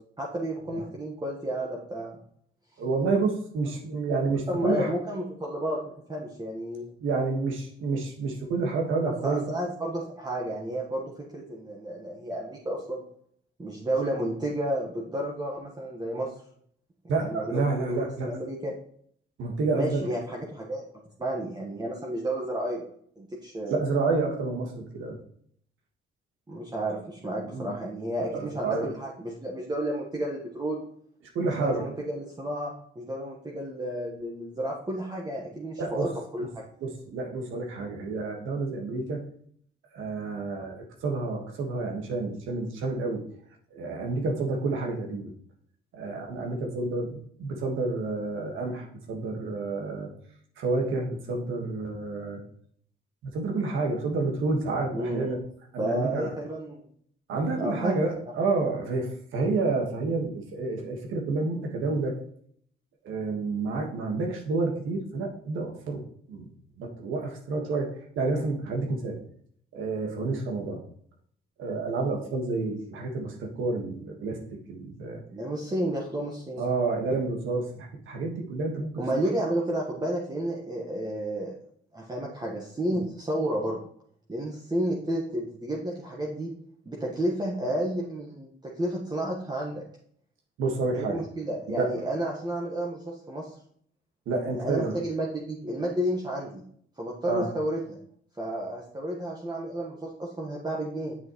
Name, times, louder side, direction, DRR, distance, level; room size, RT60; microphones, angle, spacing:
voice 1, 0.2-2.2 4.1-4.2 4.5-6.9 9.0-13.0 13.6-16.3 17.2-17.6 17.9-18.8 19.7-20.8 21.2-22.8 23.2-23.8 26.5-30.8 31.4-36.7 54.9-55.2 55.8-56.8 57.6-58.0 75.3-76.6 79.0-81.5 81.9-83.8 84.3-86.5 86.8-89.8 90.9-93.5 94.6-96.6 97.0-98.0 98.4-101.2, right 1 dB, 20° right, -3 dB, 1.3 m, -31 dB
voice 2, 2.8-4.9 7.0-9.4 17.1-18.3 19.4-20.1 23.7-25.2 27.5-27.8 28.2-28.9 31.3-31.9 35.8-36.1 36.8-39.2 39.9-43.2 43.7-45.3 45.9-50.1 50.6-52.4 53.3-55.4 55.7-56.3 57.3-62.2 63.0-66.0 66.3-66.5 66.8-69.2 69.7-70.8 71.6-74.4 74.7-75.2 76.6-78.9 82.9-83.0 90.6-91.2 91.7-91.9 94.2-94.9 97.3-97.5, right 3 dB, 80° right, 2 dB, 1.6 m, -29 dB
7.6 x 6.1 x 3.1 m, 0.62 s
cardioid pair, 90°, 20 cm